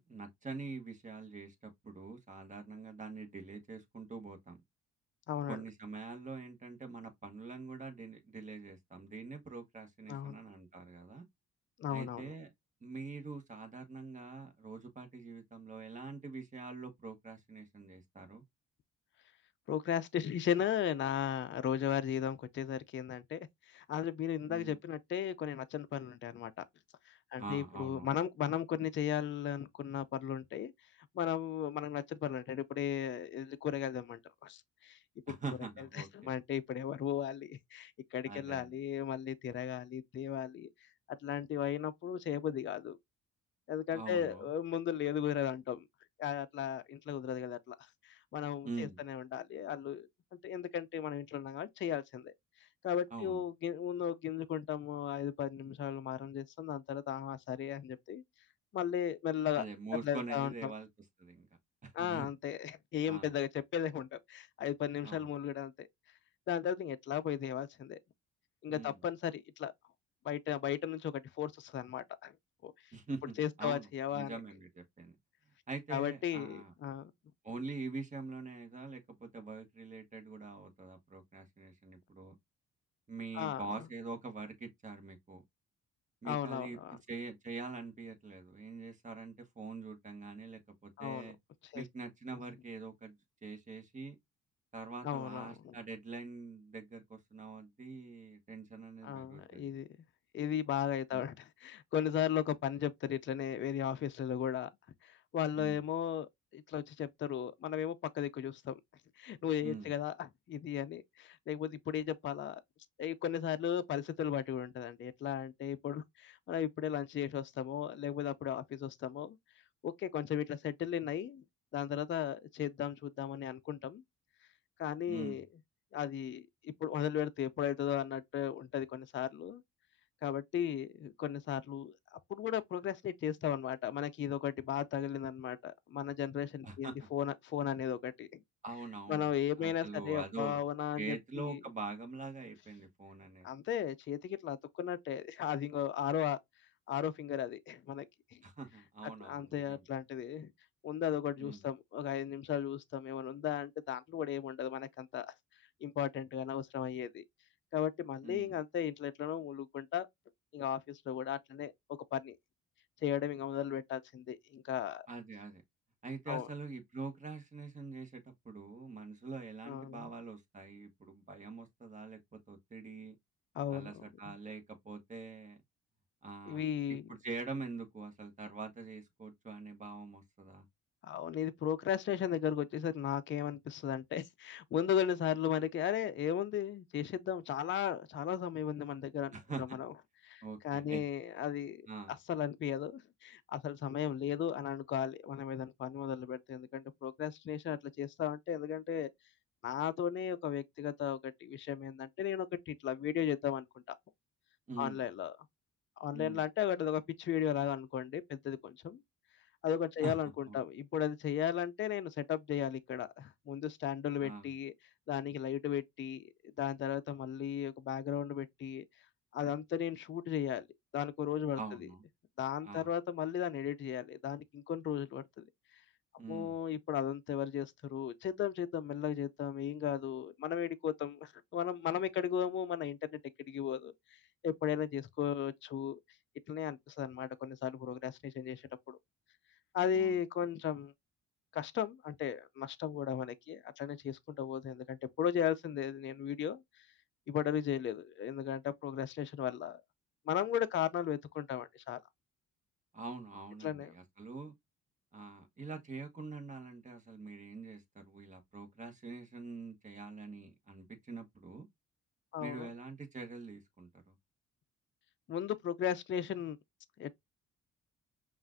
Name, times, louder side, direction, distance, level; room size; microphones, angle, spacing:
voice 1, 0.0-4.6 5.5-11.2 11.9-12.5 12.8-18.4 24.5-24.8 27.4-28.1 35.3-36.3 38.3-38.7 43.9-44.5 48.6-49.0 53.1-53.4 59.5-60.9 61.2-61.5 61.8-62.3 63.1-63.3 65.0-65.3 68.7-69.0 72.9-75.1 75.7-76.7 77.4-82.4 83.1-85.4 86.2-86.8 87.1-91.4 91.7-94.2 94.7-99.7 101.1-101.3 105.6-105.8 109.6-109.9 125.1-125.4 136.6-136.9 138.6-140.6 141.0-143.5 148.4-149.8 151.4-151.6 158.2-158.5 165.1-165.6 166.0-173.1 173.7-175.6 176.2-180.6 189.3-189.8 190.4-191.0 191.9-192.1 204.7-205.0 206.1-206.4 210.0-210.1 210.5-210.6 214.2-214.5 221.6-222.0 222.6-222.9 226.2-226.6 239.9-240.2 252.9-254.5 255.1-261.7 262.4-264.1, right 4 dB, 25° right, 1.2 m, -45 dB
voice 2, 5.3-5.6 10.1-10.4 11.8-12.3 19.7-26.5 27.3-30.7 31.2-35.0 35.3-35.4 36.0-40.7 41.2-43.0 43.7-45.8 46.2-47.8 48.1-50.1 50.4-52.3 52.8-58.2 58.7-59.6 60.0-60.7 61.9-65.9 66.5-68.0 68.6-69.7 70.2-72.3 72.6-72.7 73.4-74.4 75.9-77.1 83.3-83.6 86.2-87.0 91.0-91.3 91.6-91.8 95.0-95.7 99.0-99.9 100.3-104.7 105.0-106.3 106.5-108.7 109.2-112.6 113.0-119.4 119.8-121.4 121.7-124.0 124.8-125.5 125.9-129.6 130.2-138.4 139.1-141.6 143.4-146.4 146.9-148.1 148.3-148.4 149.2-150.5 150.8-155.3 155.8-157.2 157.7-160.1 160.5-161.7 162.1-162.4 163.0-165.1 166.3-166.5 169.7-170.1 173.6-174.0 176.5-177.0 181.0-189.9 190.2-191.8 192.1-199.1 199.6-204.0 204.8-205.3 206.0-209.0 209.6-214.7 215.1-216.2 216.6-218.9 219.3-220.7 220.9-221.6 222.4-225.2 226.3-233.2 233.5-233.9 234.4-236.0 236.5-239.0 239.7-240.9 241.5-246.6 247.3-249.8 250.3-252.0 253.6-253.9 262.3-262.7 265.3-266.6 267.0-267.1, left 10 dB, 40° left, 0.4 m, -36 dB
5.6 x 2.5 x 2.5 m
cardioid pair, 90°, 30 cm